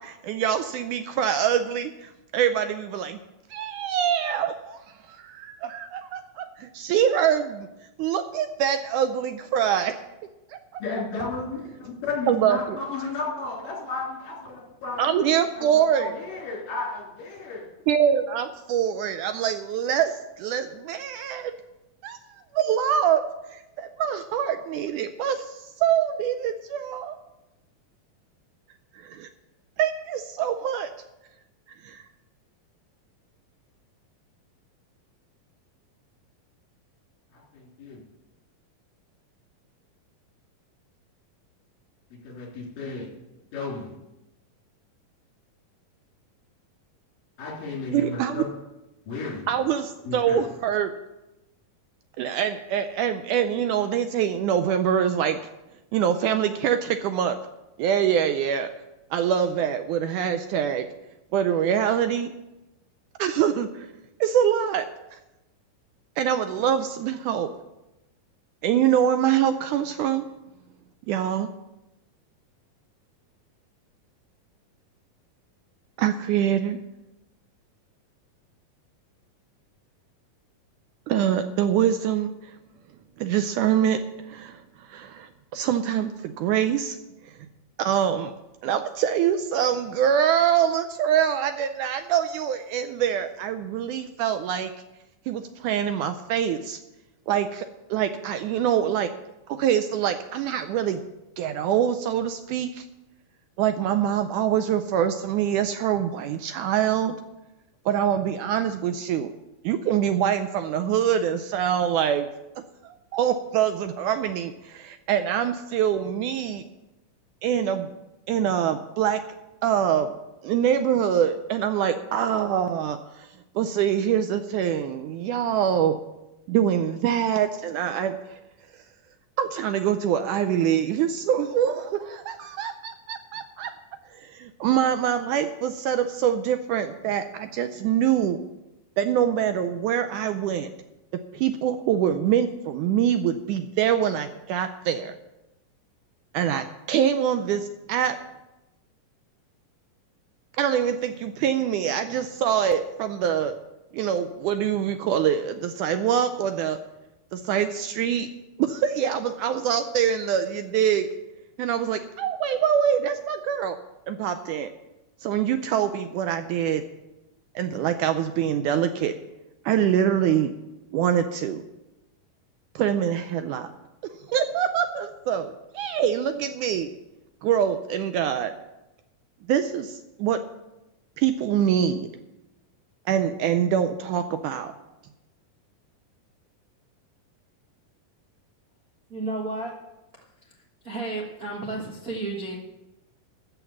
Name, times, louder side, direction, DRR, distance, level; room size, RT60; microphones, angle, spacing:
voice 1, 0.0-3.2 3.5-4.8 5.1-7.7 8.0-10.0 10.5-10.6 12.3-12.8 15.0-16.2 17.9-21.6 22.0-22.2 22.5-23.2 23.5-27.2 29.0-29.3 29.8-30.9 31.8-32.0 47.9-48.4 49.5-50.9 52.2-55.4 55.9-57.4 57.8-58.7 59.1-60.9 61.3-62.3 63.2-63.9 64.2-64.9 66.2-67.5 68.6-70.3 71.1-71.5 76.0-76.8 81.1-82.5 83.2-87.0 87.8-88.3 88.6-94.7 95.3-96.8 97.3-99.1 99.5-101.0 101.4-102.9 103.6-107.2 107.9-109.3 109.6-112.3 112.6-116.6 117.4-117.9 118.3-119.2 119.6-120.1 120.4-123.0 123.6-126.0 126.5-128.4 129.4-133.7 134.1-138.4 139.0-140.7 141.3-145.1 146.3-148.2 150.6-153.6 153.9-156.8 157.3-158.3 158.6-161.1 161.6-163.8 164.1-164.7 165.2-166.8 167.6-169.2 169.7-170.5 170.9-171.6 172.8-173.7 174.0-176.9 177.4-178.5 179.5-180.4 181.2-182.1 183.1-184.7, right 9 dB, 80° right, 9 dB, 1.9 m, -24 dB
voice 2, 10.8-15.2 15.6-17.7 37.3-38.0 42.2-43.1 43.5-44.0 47.4-48.5 49.1-49.5 50.1-50.5, left 3 dB, 75° left, -2 dB, 5.3 m, -33 dB
voice 3, 189.1-189.8 190.8-192.6, right 2 dB, 45° right, -3 dB, 1.1 m, -32 dB
14.0 x 7.2 x 7.3 m, 0.96 s
omnidirectional pair, 4.0 m